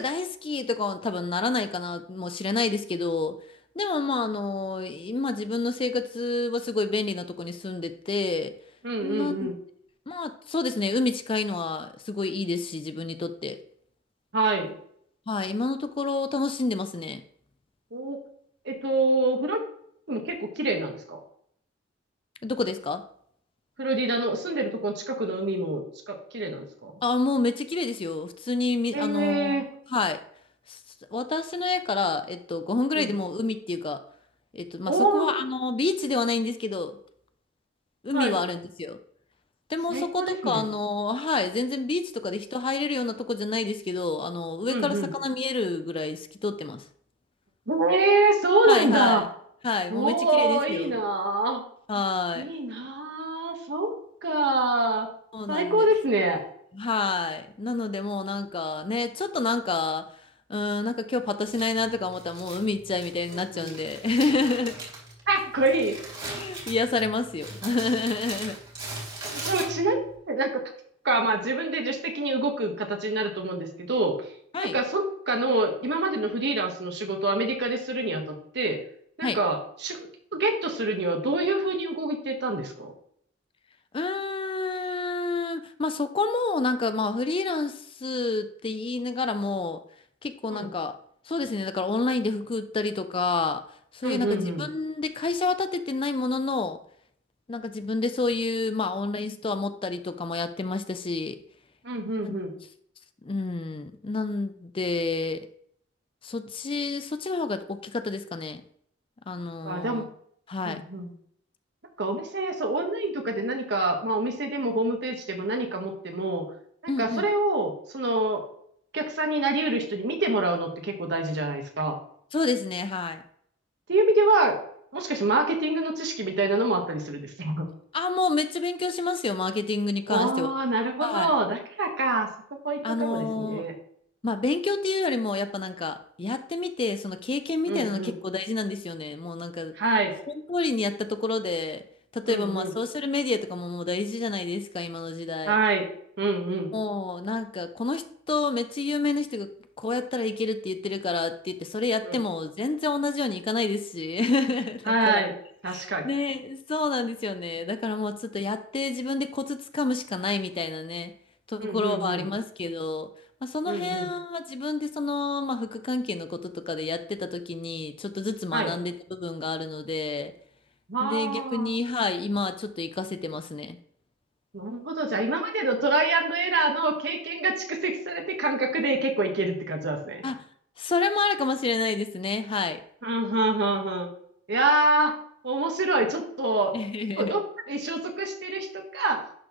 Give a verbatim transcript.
大好きとかは多分ならないかなもしれないですけど、でもまああの、今自分の生活はすごい便利なとこに住んでて、うんうんまあ、うん。まあそうですね、海近いのはすごいいいですし、自分にとって。はい。はい、今のところ楽しんでますね。お、えっと、フロリダも結構綺麗なんですか？どこですか？フロリダの住んでるところ近くの海も近綺麗なんですか？あ、もうめっちゃ綺麗ですよ。普通にみ、へあの、え、はい。す私の家から、えっと、ごふんぐらいでうん。もう海っていうか、えっと、まあ、おそこは、あー、の、ビーチではないんですけど、海はあるはい。んですよ。でもそ最高ことか、あですね。の、はい、全然ビーチとかで人入れるようなとこじゃないですけど、あの、上からうんうん。魚見えるぐらい透き通ってます。ええ、そうはい、なんはい。だ。はい、もうめっちゃ綺麗おー、いいですよ。なー。はい。いいなー。そっかそうな最高ですんです。ね。はい。なのでもうなんかね、ちょっとなんか、うん、なんか今日パッとしないなとか思ったらもう海行っちゃいみたいになっちゃうんでかっこいい。癒されますよ。でもちなみになんか、か、まあ自分で自主的に動く形になると思うんですけど、なんかはい。そっかの今までのフリーランスの仕事をアメリカでするにあたって、なんはい。か、仕事をゲットするにはどういうふうに動いてたんですか？うーん、まあそこもなんかまあフリーランスって言いながらも結構なんうん。かそうですね、だからオンラインで服売ったりとかそういうなんかうんうん自うん。分で会社は立ててないもののなんか自分でそういうまあオンラインストア持ったりとかもやってましたし、うんうんうん。うん、なんでそっちそっちの方が大きかったですかね。ああ、でも、のうんはい。うん。なんかお店、そう、オンラインとかで何か、まあお店でもホームページでも何か持っても、なんかそれうんうん。を、その、お客さんになり得る人に見てもらうのって結構大事じゃないですか。そうですね、はい。っていう意味では、もしかしてマーケティングの知識みたいなのもあったりするんですか？あ、もうめっちゃ勉強しますよ、マーケティングに関しては。おー、なるほど。はい。だからか、そこポインあトかもですのーね。まあ勉強っていうよりも、やっぱなんか、やってみて、その経験みうたいなの結構んうん。大事なんですよね。もうなんか、はい。その通りにやったところで、例えばまあうんうん。ソーシャルメディアとかももう大事じゃないですか、今の時代。はい。うんうん。もうなんか、この人、めっちゃ有名な人がこうやったらいけるって言ってるからって言って、それやってうん。も全然同じようにいかないですし。だから、はい。確かに。ね、そうなんですよね。だからもうちょっとやって自分でコツつかむしかないみたいなね、とうんころはありまうんすけど、まあ、そのうん。う辺んうん。は自分でその、まあ、副関係のこととかでやってた時にちょっとずつ学んはい。でた部分があるので、で、逆に、ああ。はい、今はちょっと活かせてますね。なるほど。じゃあ、今までのトライアンドエラーの経験が蓄積されて感覚で結構いけるって感じなんですね。あ、それもあるかもしれないですね。はい。うん、うん、うん、うん。いやー、面白い。ちょっと、どっかで所属してる人か、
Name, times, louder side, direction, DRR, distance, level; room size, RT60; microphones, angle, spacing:
voice 1, 0.0-3.4 3.8-8.5 9.0-9.5 10.1-13.6 15.3-17.2 22.4-23.0 27.0-30.2 30.7-30.8 31.1-34.0 34.5-37.0 38.0-39.0 39.7-46.8 48.7-49.2 49.6-50.9 51.9-52.5 55.3-55.9 56.7-64.8 66.3-68.6 69.2-69.4 74.5-74.8 79.2-79.4 83.9-89.8 90.2-91.0 91.3-93.6 93.9-96.8 97.5-101.4 102.2-102.4 103.2-105.5 106.2-108.6 109.3-110.1 110.5-110.8 116.9-117.3 122.3-123.2 127.9-130.5 131.0-131.3 132.8-133.6 134.2-139.8 140.5-141.8 142.1-145.5 146.7-149.5 149.8-155.2 155.7-161.1 161.5-163.1 163.4-170.3 171.0-173.8 180.2-180.4 180.8-182.8 186.7-187.3, left 3 dB, 30° left, 11 dB, 0.4 m, -29 dB
voice 2, 8.8-9.6 14.3-14.7 17.9-18.2 18.6-19.6 20.1-21.2 23.8-25.8 26.1-26.9 28.9-29.7 32.9-33.1 34.9-35.3 38.1-38.4 39.9-40.6 44.7-45.1 47.7-49.2 49.9-51.6 52.3-53.9 54.2-55.1 55.5-56.4 63.5-63.7 65.3-65.9 69.3-70.0 70.3-70.5 71.0-74.2 74.6-78.8 79.2-80.0 80.3-82.9 90.5-90.7 94.0-94.6 101.8-102.6 109.6-110.1 110.6-111.1 112.0-116.5 116.8-118.4 118.9-122.0 123.9-124.6 124.9-127.7 130.1-132.3 132.6-133.7 137.7-138.2 139.8-140.2 142.3-142.7 145.4-145.9 146.2-146.7 152.0-152.2 154.9-155.3 155.6-156.0 161.6-162.2 163.7-164.1 168.5-168.7 170.9-171.7 174.5-180.2 183.0-184.1 184.5-185.1 185.4-186.7 187.2-189.2, right 2 dB, 65° right, 3 dB, 1.3 m, -26 dB
Crumpling crinkling, 61.5-70.1, right 2 dB, 25° right, 2.4 m, -39 dB
11.0 x 4.1 x 3.0 m, 0.64 s
head